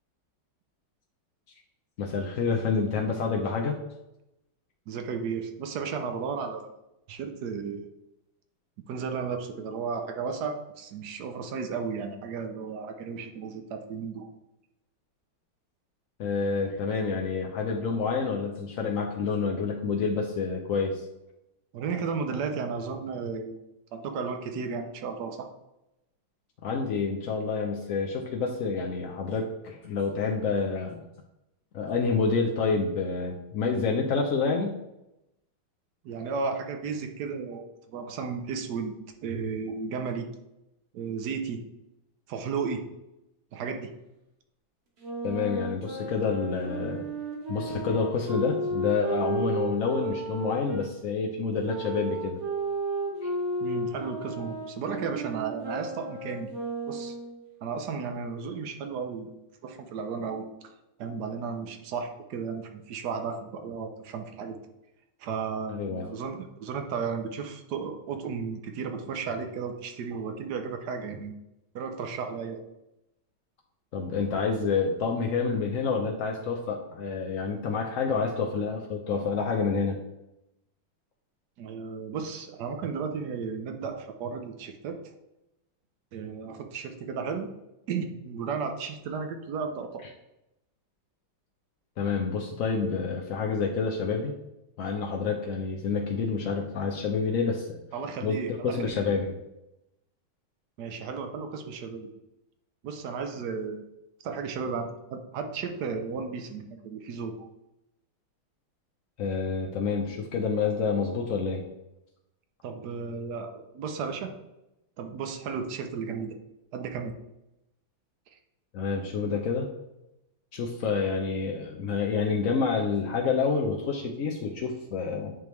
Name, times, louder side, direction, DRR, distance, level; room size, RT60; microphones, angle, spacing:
voice 1, 2.0-3.8 16.2-21.0 26.6-31.1 31.7-34.7 45.2-47.0 47.5-52.4 53.2-53.3 65.7-66.1 73.9-80.0 92.0-94.3 94.8-97.8 98.2-99.4 109.2-111.6 118.7-119.7 120.5-125.3, left 5 dB, 85° left, 1 dB, 0.7 m, -28 dB
voice 2, 4.9-6.7 7.1-7.9 8.9-14.3 21.7-23.6 23.9-25.5 36.0-38.9 39.2-40.3 40.9-41.6 42.3-42.8 43.5-43.9 53.6-56.5 56.9-57.2 57.6-60.7 61.0-64.6 65.2-71.3 71.7-72.6 81.6-85.0 86.1-87.5 87.9-90.0 97.9-98.9 100.8-102.1 102.8-103.9 104.2-107.5 112.6-114.3 115.0-116.4 116.7-117.1 118.3-118.4, right 5 dB, 65° right, 6 dB, 1.1 m, -34 dB
Wind instrument woodwind instrument, 45.0-50.8 51.6-57.4, right 2 dB, 50° right, 1.6 m, -33 dB
9.3 x 3.4 x 3.1 m, 0.89 s
omnidirectional pair, 2.2 m